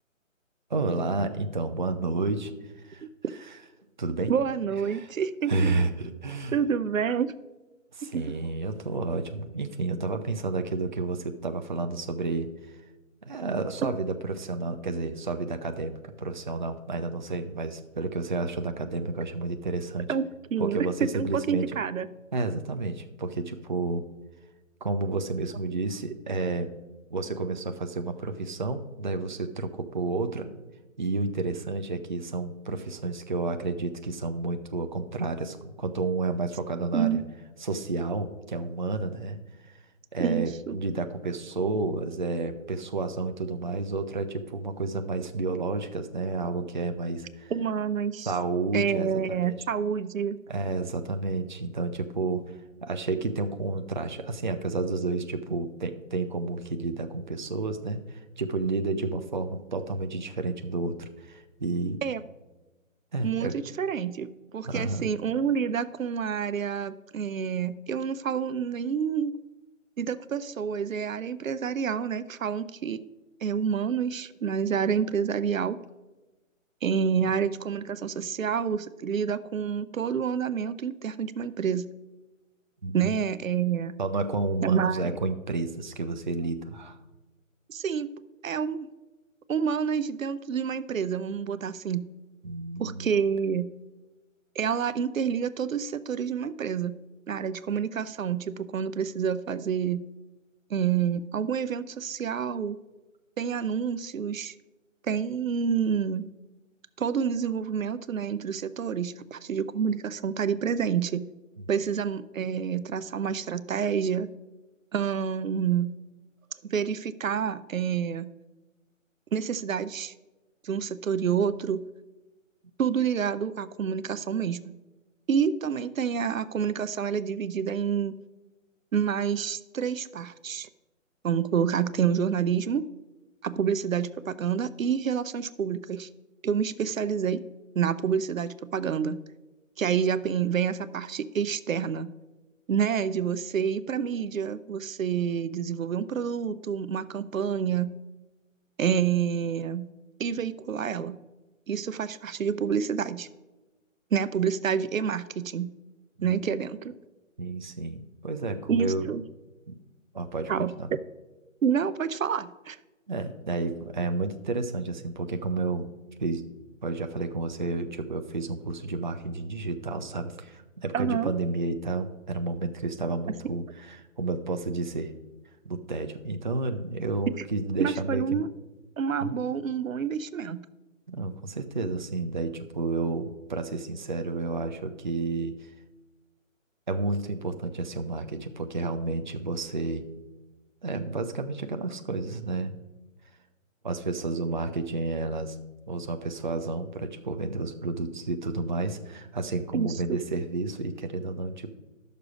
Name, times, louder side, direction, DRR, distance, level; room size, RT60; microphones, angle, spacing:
voice 1, 0.7-2.5 2.8-3.0 4.0-4.3 4.9-5.1 5.5-6.6 7.9-12.5 13.3-20.1 20.6-21.7 22.3-24.0 24.8-26.7 27.1-30.5 31.0-37.2 37.6-39.4 39.7-39.8 40.1-47.5 48.3-49.6 50.5-52.4 52.8-62.0 63.1-63.6 64.6-65.1 82.8-83.1 84.0-87.0 92.4-93.1 111.6-111.7 156.2-156.3 157.4-159.1 159.7-159.8 160.1-160.9 163.1-165.9 166.2-166.4 166.8-175.1 175.7-178.4 179.2-179.4 181.1-185.7 186.9-190.0 190.8-192.8 193.8-195.6 195.9-201.7, right 3 dB, 35° right, 7 dB, 0.6 m, -31 dB
voice 2, 4.3-5.7 6.5-7.3 8.1-8.2 20.1-20.3 20.5-20.9 21.1-22.1 36.9-37.2 40.2-40.8 47.5-48.3 48.7-50.4 62.0-62.2 63.2-69.3 70.0-73.0 73.4-75.8 76.8-81.9 82.9-84.0 84.6-85.0 87.7-88.1 88.4-88.9 89.5-92.0 92.8-93.7 94.6-97.0 97.3-100.0 100.7-102.8 103.4-104.5 105.1-106.2 107.0-111.2 111.7-114.3 114.9-115.9 116.6-118.3 119.3-120.1 120.6-121.8 122.8-124.8 125.3-128.2 128.9-130.7 131.2-132.8 133.4-136.1 136.4-137.4 137.8-139.2 139.8-142.1 142.7-147.9 148.8-149.9 150.2-151.2 151.7-153.3 154.1-155.7 156.2-156.9 158.7-159.2 160.5-160.7 161.6-162.8 170.9-171.3 177.4-177.5 177.8-178.5 179.0-180.6 199.7-200.0, right 7 dB, 75° right, 15 dB, 0.6 m, -28 dB
11.0 x 6.8 x 4.9 m, 1.1 s
hypercardioid pair, 165°, 40 cm